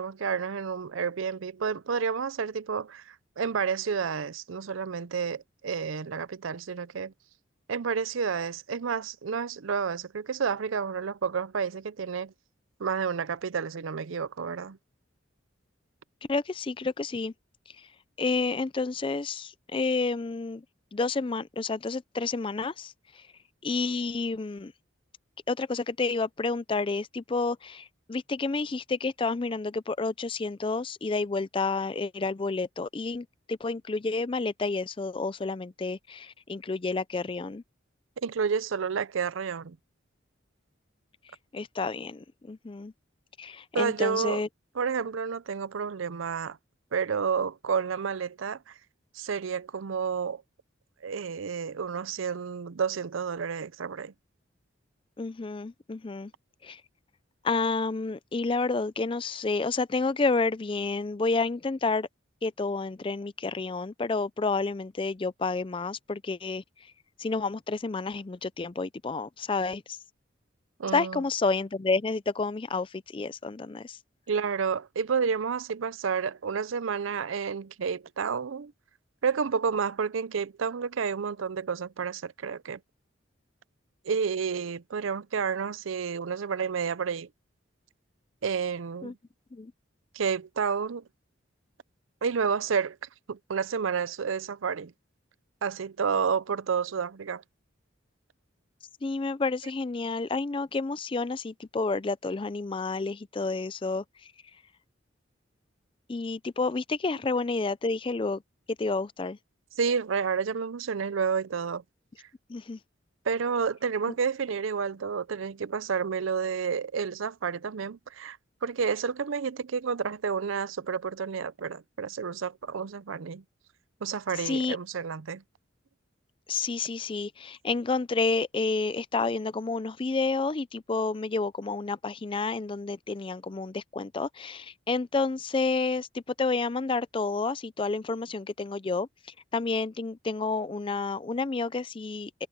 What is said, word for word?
quedarnos en un Airbnb. Pod- podríamos hacer tipo en varias ciudades, no solamente eh, en la capital, sino que en varias ciudades. Es más, no es luego eso. Creo que Sudáfrica es uno de los pocos países que tiene más de una capital, si no me equivoco, ¿verdad? Creo que sí, creo que sí. Eh, entonces, em, dos semanas, o sea, entonces tres semanas. Y mm, otra cosa que te iba a preguntar es, tipo, viste que me dijiste que estabas mirando que por ochocientos ida y vuelta era el boleto. Y tipo, ¿incluye maleta y eso o solamente incluye la carry-on? Incluye solo la que es Reón. Está bien. Ujú. O sea, Entonces, yo, por ejemplo, no tengo problema, pero con la maleta sería como eh, unos cien doscientos dólares extra por ahí. ujú, ujú. Am, y la verdad que no sé, o sea, tengo que ver bien, voy a intentar que todo entre en mi carry-on, pero probablemente yo pague más porque si nos vamos tres semanas es mucho tiempo y tipo, ¿sabes? ¿Sabes cómo Mm, soy? ¿Entendés? Necesito como mis outfits y eso, ¿entendés? claro, y podríamos así pasar una semana en Cape Town. Creo que un poco más, porque en Cape Town lo que hay un montón de cosas para hacer, creo que. Y podríamos quedarnos así una semana y media por ahí en Ujú. Cape Town y luego hacer una semana de, su- de safari, así todo por todo Sudáfrica. Sí, me parece genial. Ay, no, qué emoción así, tipo verle a todos los animales y todo eso. Y tipo, viste que es re buena idea, te dije luego que te iba a gustar. Sí, re, ahora ya me emocioné luego y todo. Pero tenemos que definir igual todo, tenés que pasarme lo de el safari también, porque eso es lo que me dijiste que encontraste una super oportunidad, ¿verdad? Para hacer un, saf- un safari, un safari Sí, emocionante. sí, sí, sí. Encontré, eh, estaba viendo como unos videos y tipo me llevó como a una página en donde tenían como un descuento. Entonces, tipo te voy a mandar todo, así toda la información que tengo yo. También ten- tengo una, un amigo que sí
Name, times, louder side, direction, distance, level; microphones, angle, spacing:
voice 1, 0.0-7.1 7.7-12.3 12.8-14.8 38.2-39.8 43.7-44.4 44.8-46.6 46.9-48.7 49.1-50.4 51.0-54.1 70.8-71.2 74.3-78.7 79.2-82.8 84.0-87.3 88.4-89.2 90.1-91.0 92.2-93.0 93.3-94.9 95.6-97.4 109.8-111.8 113.3-123.4 124.0-125.4, right 6 dB, 85° right, 0.5 m, -30 dB
voice 2, 16.3-17.3 17.8-17.9 18.2-20.6 20.9-23.2 23.6-24.7 25.5-37.6 41.5-42.9 43.4-44.5 55.2-56.3 56.6-56.8 57.4-62.1 62.4-66.6 67.2-70.0 70.9-74.0 89.0-89.1 89.5-89.7 99.0-104.0 106.1-108.4 108.8-109.4 112.5-112.8 124.4-124.8 126.5-139.1 139.5-142.5, left 3 dB, 25° left, 0.4 m, -30 dB
head